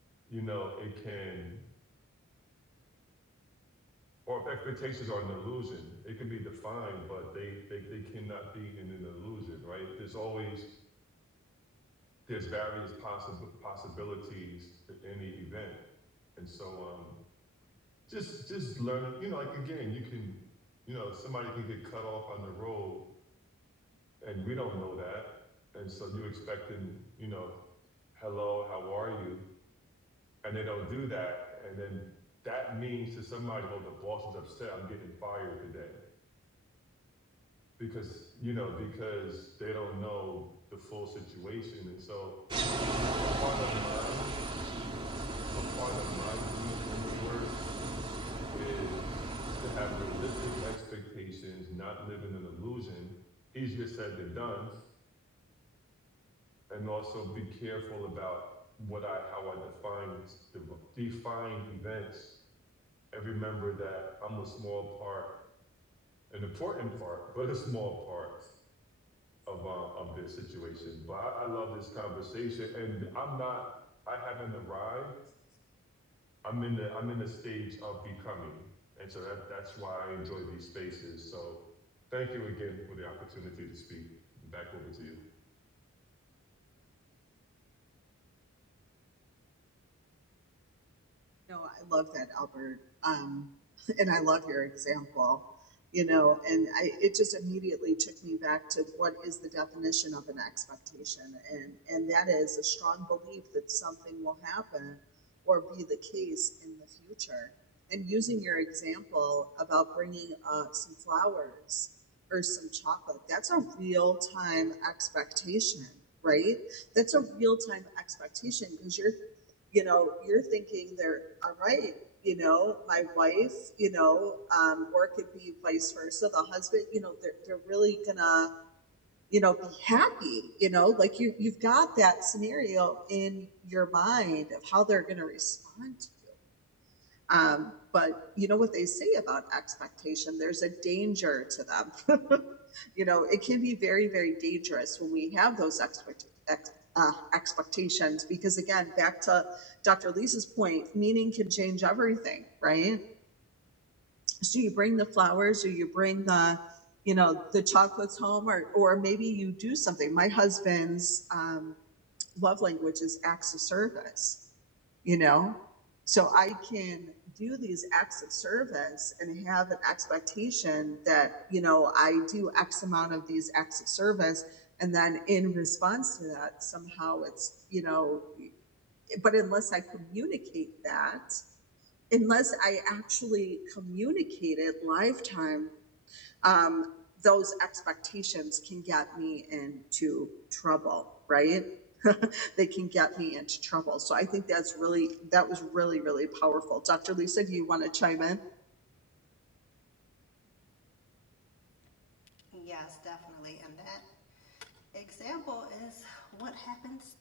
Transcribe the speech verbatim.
you know, it can, or if expectations are an illusion, it can be defined, but they, they, they cannot be in an illusion, right? There's always, there's various possible possibilities to any event. And so um, just, just learning, you know, like again, you can, you know, somebody can get cut off on the road and we don't know that. And so you're expecting, you know, hello, how are you? And they don't do that. And then that means to somebody, oh, the boss is upset, I'm getting fired today. Because, you know, because they don't know the full situation. And so part of my, part of my work is to have realistic expectations, not live in an illusion. Easier said than done. And also be careful about what I, how I define, define events, and remember that I'm a small part, an important part, but a small part of, uh, of this situation. But I, I love this conversation, and I'm not, I haven't arrived. I'm in the, I'm in the stage of becoming, and so that, that's why I enjoy these spaces. So thank you again for the opportunity to speak. Back over to you. No, I love that, Albert, um, and I love your example, you know, and I, it just immediately took me back to what is the definition of an expectation, and, and that is a strong belief that something will happen or be the case in the future. And using your example about bringing uh, some flowers or some chocolate, that's a real-time expectation, right? That's a real-time expectation because you're You know, you're thinking they're all right, you know, my wife, you know, um, or it could be vice versa. The husband, you know, they're, they're really gonna, you know, be happy, you know, like you, you've got that scenario in your mind of how they're going to respond to you. Um, but you know what they say about expectation, there's a danger to them. You know, it can be very, very dangerous when we have those expectations. Ex Uh, expectations, because again, back to Doctor Lisa's point, meaning can change everything, right? So you bring the flowers, or you bring the, you know, the chocolates home, or or maybe you do something. My husband's um, love language is acts of service, you know, so I can do these acts of service and have an expectation that, you know, I do X amount of these acts of service. And then in response to that, somehow it's, you know, but unless I communicate that, unless I actually communicate it lifetime, um, those expectations can get me into trouble, right? They can get me into trouble. So I think that's really, that was really, really powerful. Doctor Lisa, do you want to chime in? Yes, definitely. And that example is what happens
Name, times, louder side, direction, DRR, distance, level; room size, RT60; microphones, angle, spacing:
voice 1, 0.3-1.6 4.3-10.7 12.3-14.7 15.0-15.8 16.4-17.2 18.1-20.4 20.9-23.0 24.2-25.3 25.7-27.5 28.1-29.4 30.4-32.0 32.4-36.0 37.8-40.5 40.7-42.3 43.2-44.4 45.5-47.5 48.5-49.2 49.6-53.1 53.5-54.8 56.7-58.4 58.8-62.3 63.1-65.3 66.3-68.5 69.5-73.7 74.1-75.1 76.4-78.6 79.0-81.6 82.1-84.0 84.4-85.2, equal, ahead, -5 dB, 6.2 m, -40 dB
sound 1, 42.5-50.8, right 2 dB, 20° right, 2.1 m, -36 dB
voice 2, 91.5-93.5 93.9-95.4 95.9-100.5 100.9-105.0 105.5-106.8 107.3-107.5 107.9-111.9 112.3-115.9 116.2-119.1 119.7-121.9 122.2-123.5 123.8-128.5 129.3-135.9 137.3-142.4 142.7-145.9 146.5-146.6 146.9-153.0 154.3-156.6 157.1-161.7 162.4-164.3 165.0-165.5 166.1-167.1 167.4-174.4 174.8-178.5 179.1-181.4 182.1-185.7 186.1-186.9 187.2-191.6 192.0-198.4, right 3 dB, 50° right, 7 dB, 1.1 m, -29 dB
voice 3, 202.5-204.0 204.4-204.7 204.9-207.1, left 3 dB, 60° left, 1 dB, 3.4 m, -44 dB
26.5 x 13.5 x 9.0 m, 0.74 s
head